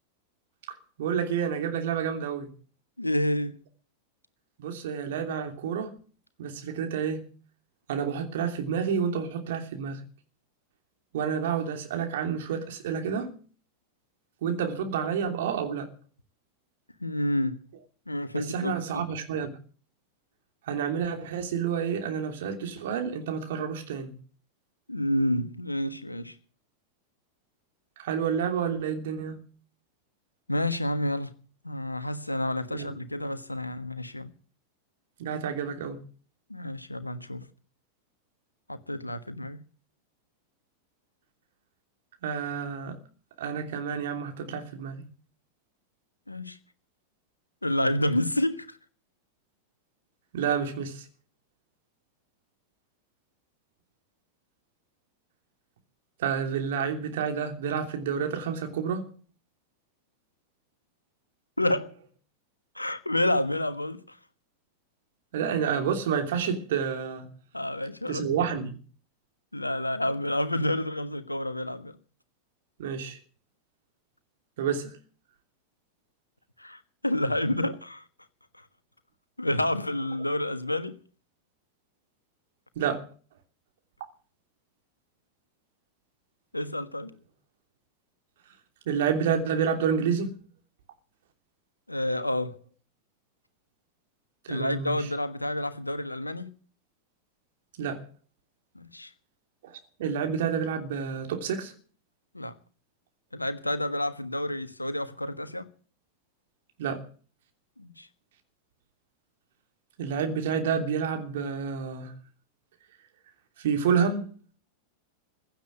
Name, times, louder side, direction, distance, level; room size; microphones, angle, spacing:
voice 1, 0.7-2.5 4.6-5.9 6.4-7.3 7.9-10.0 11.1-13.4 14.4-15.9 18.3-19.5 20.7-24.1 28.0-29.4 32.7-32.9 35.2-36.0 42.2-43.0 43.4-45.0 50.3-51.1 56.2-59.1 65.3-67.3 68.1-68.8 72.8-73.2 74.6-75.0 82.7-83.1 88.8-90.3 94.4-95.0 97.8-98.1 99.6-99.7 100.0-101.7 106.8-107.1 110.0-112.1 113.6-114.3, right 7 dB, 55° right, 3.0 m, -29 dB
voice 2, 3.0-3.6 17.0-17.6 18.1-19.0 24.9-26.4 30.5-31.4 31.6-34.3 36.5-37.5 38.7-39.6 46.3-46.6 47.6-48.8 61.6-61.9 62.7-64.2 67.5-68.3 69.5-72.0 76.6-78.0 78.5-78.7 79.4-81.0 86.5-87.1 91.9-92.6 94.5-96.5 98.7-99.1 102.3-102.6 103.3-105.7 107.8-108.1, left 1 dB, 85° left, 1.4 m, -29 dB
16.0 x 10.5 x 8.1 m
figure-of-eight pair, 90°, 0 cm